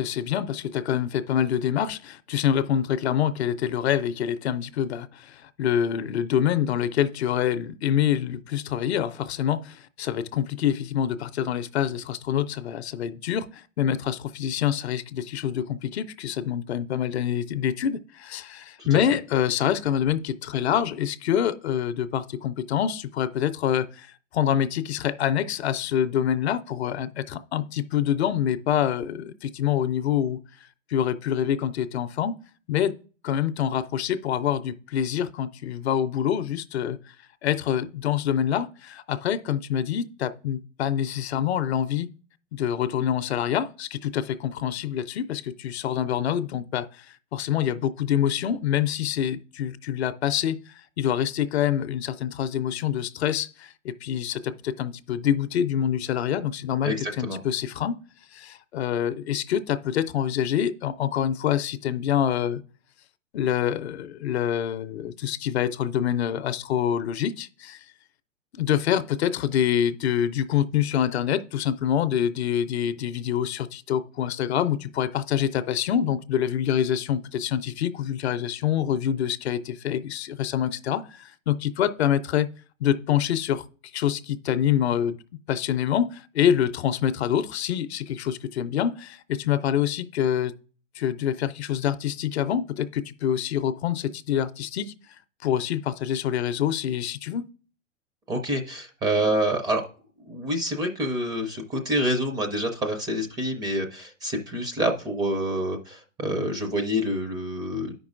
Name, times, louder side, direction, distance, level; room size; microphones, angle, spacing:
voice 1, 0.0-30.4 30.9-32.4 32.7-33.0 33.2-37.0 37.4-42.1 42.5-58.0 58.3-62.6 63.3-67.8 68.5-82.5 82.8-83.6 83.9-85.2 85.5-90.5 90.9-94.9 95.4-97.5, left 9 dB, 60° left, 0.6 m, -26 dB
voice 2, 56.8-57.4 98.3-99.8 100.3-108.0, equal, 10° right, 0.4 m, -27 dB
13.0 x 5.3 x 2.4 m
hypercardioid pair, 115°, 38 cm